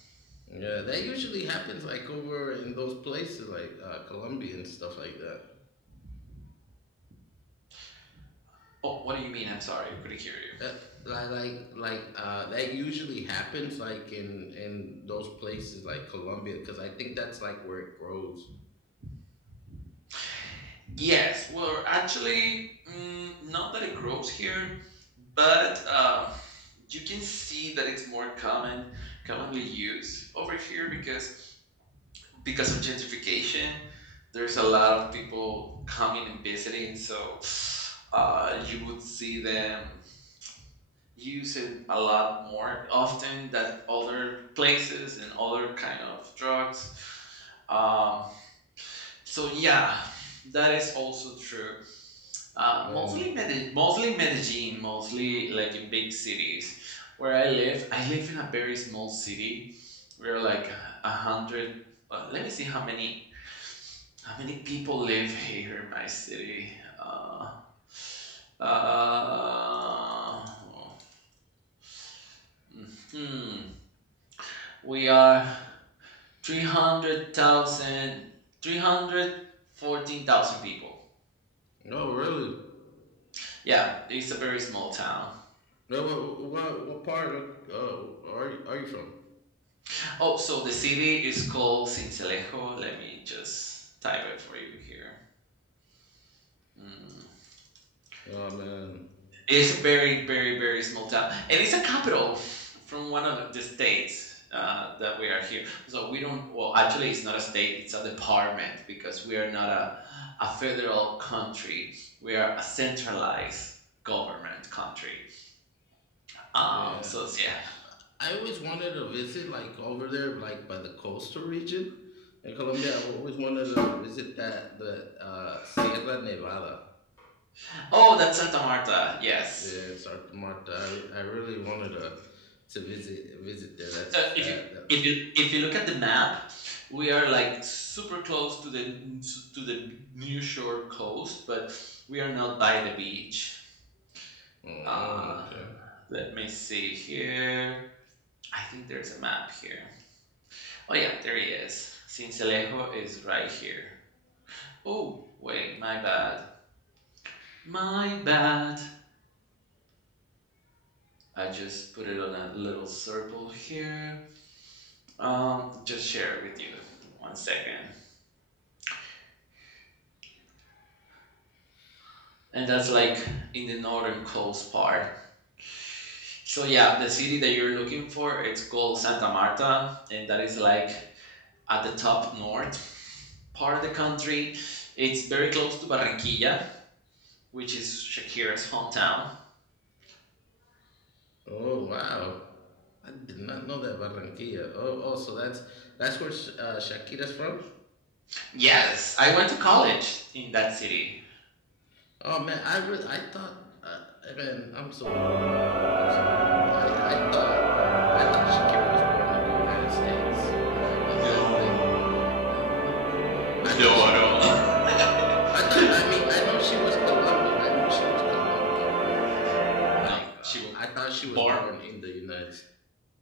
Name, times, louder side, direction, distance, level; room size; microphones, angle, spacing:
voice 1, 0.5-5.5 10.6-18.5 52.8-53.3 81.8-83.0 85.9-89.4 98.3-99.2 116.7-117.2 118.2-126.9 129.6-134.8 140.4-140.6 144.6-145.8 152.1-152.4 157.4-157.7 166.5-167.3 170.8-171.2 171.8-172.2 183.8-183.9 191.5-197.8 202.2-211.8 212.4-212.9 213.6-214.7 215.5-219.7 220.0-222.7, left 3 dB, 55° left, 0.4 m, -35 dB
voice 2, 8.8-10.6 19.7-19.8 20.1-22.6 22.9-24.7 25.2-26.6 26.9-31.5 32.5-40.2 40.4-40.5 41.2-48.5 48.8-61.7 62.1-67.5 67.9-70.9 71.8-72.3 72.7-73.7 74.4-75.8 76.0-76.2 76.4-78.2 78.6-79.3 79.8-80.9 83.3-85.3 89.9-95.1 96.8-97.3 98.1-98.2 99.5-113.7 114.0-115.5 116.3-117.8 122.7-123.0 127.6-129.9 130.8-131.0 133.8-134.5 134.9-143.6 144.1-144.4 144.8-147.8 148.5-149.9 150.5-153.9 154.5-155.1 155.4-156.3 157.2-158.9 161.4-164.2 164.6-164.9 165.2-166.8 167.2-167.9 168.9-169.2 169.6-169.8 172.5-175.1 175.6-181.4 181.7-183.3 183.5-186.6 187.5-189.3 198.3-201.2 211.1-212.3 213.6-216.0 219.4-219.5 220.0-220.2 220.4-220.7 221.2-221.6, right 2 dB, 75° right, 0.7 m, -28 dB
repinique-hand, 123.8-124.1 125.8-126.1 127.1-127.3, equal, 15° left, 0.6 m, -28 dB
sound 1, 205.0-220.1, right 2 dB, 35° right, 0.4 m, -25 dB
3.1 x 2.7 x 3.5 m
head